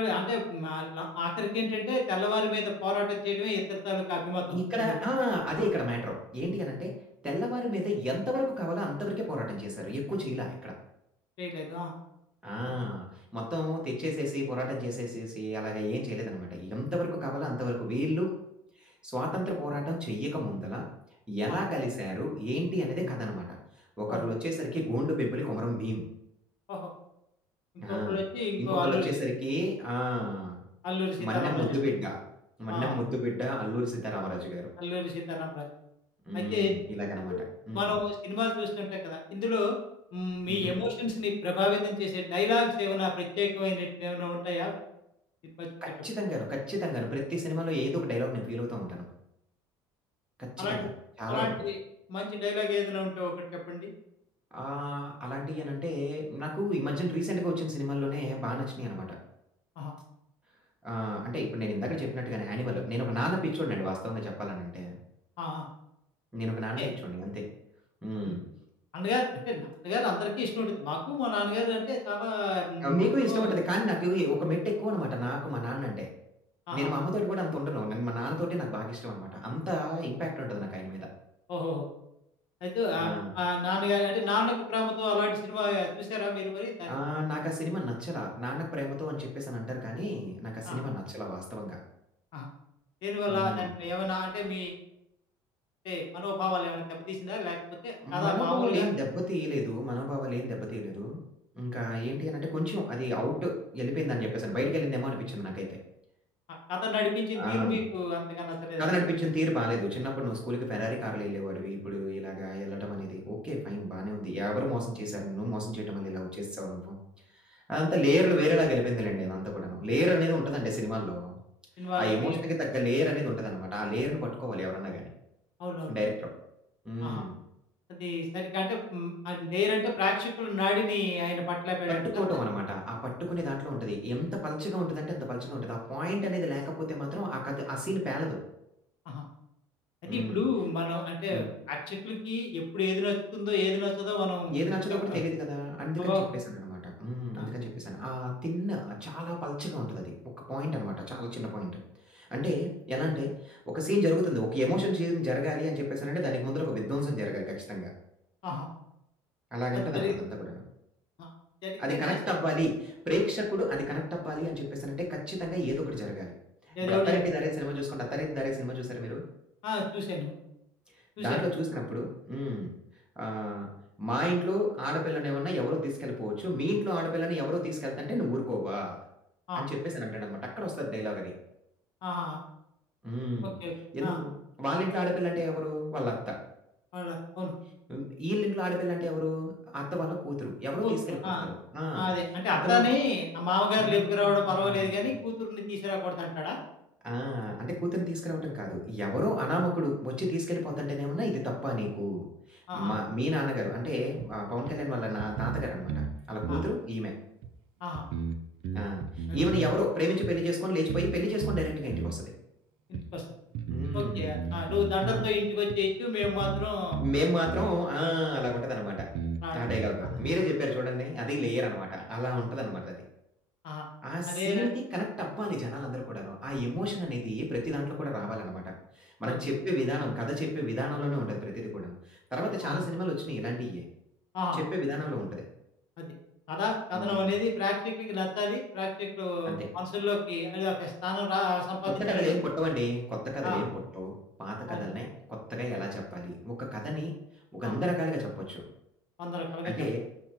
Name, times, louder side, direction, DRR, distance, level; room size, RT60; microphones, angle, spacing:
voice 1, 0.0-5.0 11.4-11.9 12.6-12.7 21.5-21.6 24.1-24.3 26.7-26.9 27.9-29.1 30.8-31.8 32.7-32.9 34.8-35.7 36.3-36.7 37.3-37.4 37.7-39.7 40.1-44.8 45.4-45.7 50.6-50.8 51.3-51.8 52.1-53.9 59.8-59.9 65.4-65.7 66.8-66.9 68.2-68.4 68.9-72.9 73.3-73.5 76.7-76.9 81.5-81.9 82.6-86.9 90.7-90.8 92.3-92.5 93.0-94.7 95.8-97.6 97.8-98.9 106.5-108.8 121.8-122.4 125.6-126.0 127.0-127.2 127.9-132.2 139.1-139.2 140.1-144.8 145.1-145.2 146.0-146.3 147.4-147.5 158.4-158.7 159.7-160.1 161.2-161.3 161.6-162.2 166.8-167.2 169.6-170.4 171.2-171.4 179.5-179.6 182.0-182.4 183.4-183.7 184.0-184.2 186.9-187.5 190.8-191.4 191.9-196.6 202.7-202.9 206.5-206.6 207.8-208.0 209.3-209.4 212.9-213.2 213.9-217.0 219.4-219.6 220.0-220.2 223.6-223.9 224.3-224.7 229.2-229.3 232.6-232.8 234.3-234.6 236.0-236.1 236.5-242.3 243.4-243.6 244.7-244.9 247.6-247.7 249.2-249.7, left 3 dB, 60° left, 1 dB, 0.8 m, -31 dB
voice 2, 4.5-7.0 7.2-10.7 12.4-18.4 18.8-20.8 21.3-23.6 24.0-26.1 27.8-28.2 28.6-30.6 31.2-32.2 32.6-34.7 36.3-37.4 37.7-38.0 40.5-40.8 45.8-49.0 50.4-50.9 51.2-51.6 54.5-59.1 60.8-65.0 66.3-67.5 68.0-68.4 72.8-76.1 76.7-81.1 83.0-83.3 86.8-91.8 93.3-93.7 98.0-101.2 101.5-105.8 107.3-107.8 108.8-117.0 117.4-121.4 121.8-125.1 125.9-126.3 126.8-127.4 131.9-138.4 140.1-140.4 141.3-141.5 144.5-150.1 150.5-151.7 152.1-157.9 159.5-160.6 161.8-166.3 166.6-169.2 171.2-172.7 173.2-173.7 174.0-179.0 179.6-181.3 183.0-183.6 183.9-184.3 184.6-186.4 187.9-192.1 192.5-192.8 193.8-195.1 197.0-207.1 208.7-212.3 213.7-214.3 215.0-215.3 217.0-219.1 219.5-223.0 224.0-233.8 234.5-235.4 236.9-237.3 239.5-239.7 242.0-244.1 244.4-247.1 247.5-248.6 249.6-250.0, left 1 dB, 10° right, -2 dB, 1.2 m, -32 dB
sound 1, 204.2-204.3 204.7-204.8 205.2-206.2 206.4-206.7 207.4-207.5 207.9-209.8 210.2-210.3 210.9-211.2 211.4-212.2 212.9-213.0 213.5-215.3 215.7-215.8 216.2-217.2 217.5-217.7 218.5-218.6 219.0-220.3, right 6 dB, 70° right, 0.4 m, -33 dB
5.4 x 2.2 x 2.9 m, 0.80 s
supercardioid pair, 100°, 9 cm